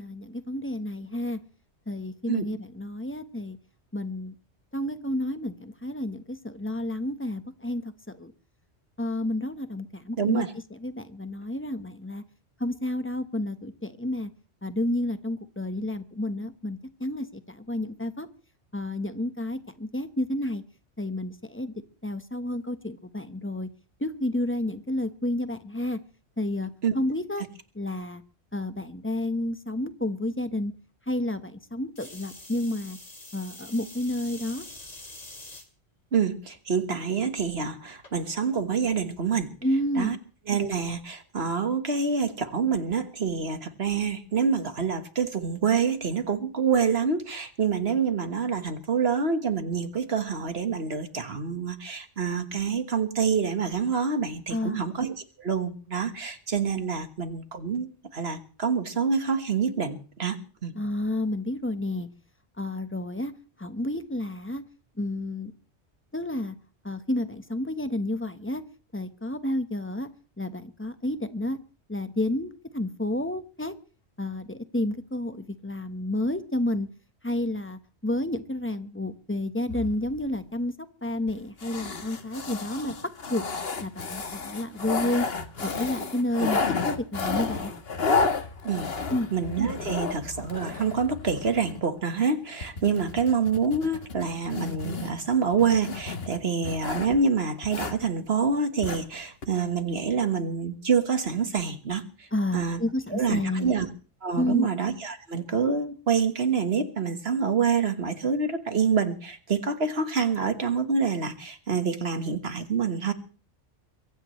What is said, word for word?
À, những cái vấn đề này ha, thì khi mà Ừm. nghe bạn nói á, thì mình trong cái câu nói mình cảm thấy là những cái sự lo lắng và bất an thật sự. Ờ, mình rất là đồng cảm cũng Đúng như rồi. chia sẻ với bạn và nói rằng bạn là "Không sao đâu, mình là tuổi trẻ mà, và đương nhiên là trong cuộc đời đi làm của mình á, mình chắc chắn là sẽ trải qua những va vấp, ờ, những cái cảm giác như thế này." Thì mình sẽ đ đào sâu hơn câu chuyện của bạn rồi trước khi đưa ra những cái lời khuyên cho bạn ha. Thì, ờ, Ừm, hông biết á ô kê. là, ờ, bạn đang sống cùng với gia đình hay là bạn sống tự lập nhưng mà, ờ, ở một cái nơi đó? Ừm, hiện tại á thì, ờ, mình sống cùng với gia đình của mình, đó, Ừm. nên là ở cái chỗ mình á thì, à, thật ra nếu mà, gọi là, cái vùng quê á thì nó cũng hông có quê lắm, nhưng mà nếu như mà nó là thành phố lớn cho mình nhiều cái cơ hội để mà lựa chọn, ờ, ờ, cái công ty để mà gắn bó á bạn thì cũng Ờ. hổng có nhiều luôn, đó, cho nên là mình cũng, gọi là, có một số cái khó khăn nhất định, đó, ừm. À, mình biết rồi nè. Ờ, rồi á, hổng biết là á, ừm, tức là, ờ, khi mà bạn sống với gia đình như vậy á, thì có bao giờ á là bạn có ý định á là đến cái thành phố khác, ờ, để tìm cái cơ hội việc làm mới cho mình? Hay là với những cái ràng buộc về gia đình giống như là chăm sóc ba mẹ hay là con cái gì đó mà bắt buộc là bạn phải ở lại quê hương, ở lại cái nơi mà bạn có việc làm như vậy? Ừm, Ừm. mình á thì thật sự là hông có bất kỳ cái ràng buộc nào hết, nhưng mà cái mong muốn á là mình, à, sống ở quê, tại vì, à, nếu như mà thay đổi thành phố á thì, ờ, mình nghĩ là mình chưa có sẵn sàng đó. À, À, chưa có sẵn kiểu là, đó sàng. giờ ờ, đúng Ừm. rồi, đó giờ là mình cứ quen cái nề nếp là mình sống ở quê rồi, mọi thứ nó rất là yên bình, chỉ có cái khó khăn ở trong cái vấn đề là, à, việc làm hiện tại của mình thôi.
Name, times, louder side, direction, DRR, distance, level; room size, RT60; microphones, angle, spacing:
voice 1, 0.0-1.4 1.9-3.6 3.9-4.3 4.7-7.8 8.2-8.3 9.0-10.4 10.8-12.2 12.6-14.3 14.6-18.3 18.7-20.6 21.0-21.7 22.0-23.7 24.0-26.0 26.4-27.4 27.7-28.2 28.5-30.7 31.1-33.0 33.3-34.7 39.6-40.1 54.5-54.8 60.7-62.1 62.6-63.3 63.6-64.6 65.0-65.5 66.1-66.5 66.8-68.6 68.9-70.1 70.4-71.6 71.9-73.7 74.2-76.9 77.2-80.7 81.0-82.9 83.3-83.4 83.8-85.3 85.6-87.7 89.1-89.3 102.3-103.7 104.4-104.7, left 1 dB, 10° left, 9 dB, 1.2 m, -30 dB
voice 2, 10.2-10.5 26.8-26.9 36.1-39.5 40.0-40.2 40.5-60.7 86.4-86.5 88.6-88.9 89.3-102.8 103.1-103.9 104.2-113.1, right 5 dB, 65° right, 9 dB, 1.7 m, -27 dB
untitled spray, 32.0-35.7 36.3-36.8 38.0-38.1, left 2 dB, 35° left, 2.5 m, -45 dB
sound 1, 79.7-80.4 81.3-81.4 81.6-91.8 92.6-97.2 97.6-98.1 98.8-99.0 99.4-99.5, left 4 dB, 60° left, 1.6 m, -32 dB
23.5 x 16.0 x 3.2 m, 0.39 s
omnidirectional pair, 1.2 m